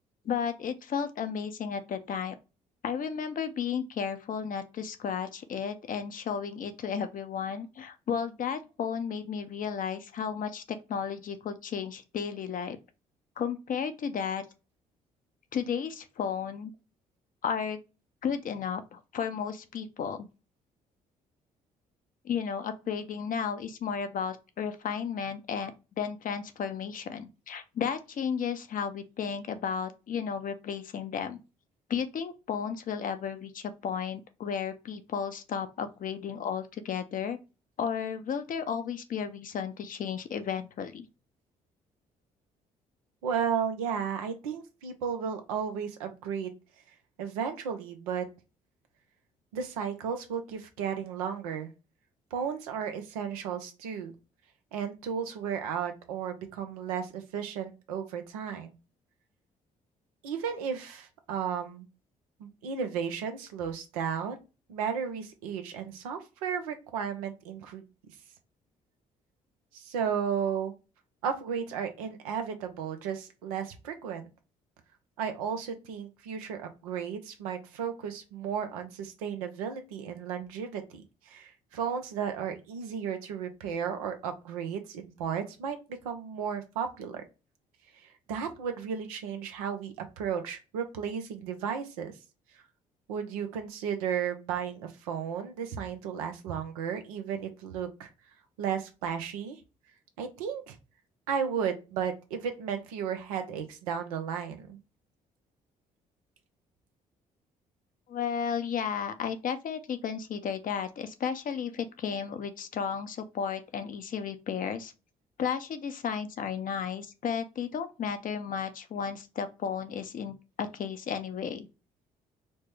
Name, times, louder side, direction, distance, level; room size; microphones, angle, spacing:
voice 1, 0.2-2.3 2.8-12.8 13.4-14.4 15.5-16.7 17.4-17.8 18.2-20.3 22.2-25.7 26.0-31.4 31.9-37.4 37.8-41.1 108.1-114.9 115.4-121.7, left 7 dB, 50° left, 0.6 m, -33 dB
voice 2, 43.2-46.5 47.2-48.3 49.5-51.7 52.3-54.1 54.7-58.7 60.2-61.9 62.4-64.4 64.7-67.8 69.7-70.7 71.2-74.3 75.2-85.8 86.0-87.2 88.0-92.1 93.1-98.1 98.6-99.6 100.2-100.8 101.3-104.8, right 7 dB, 90° right, 0.6 m, -34 dB
4.2 x 2.1 x 3.2 m
hypercardioid pair, 50°, 18 cm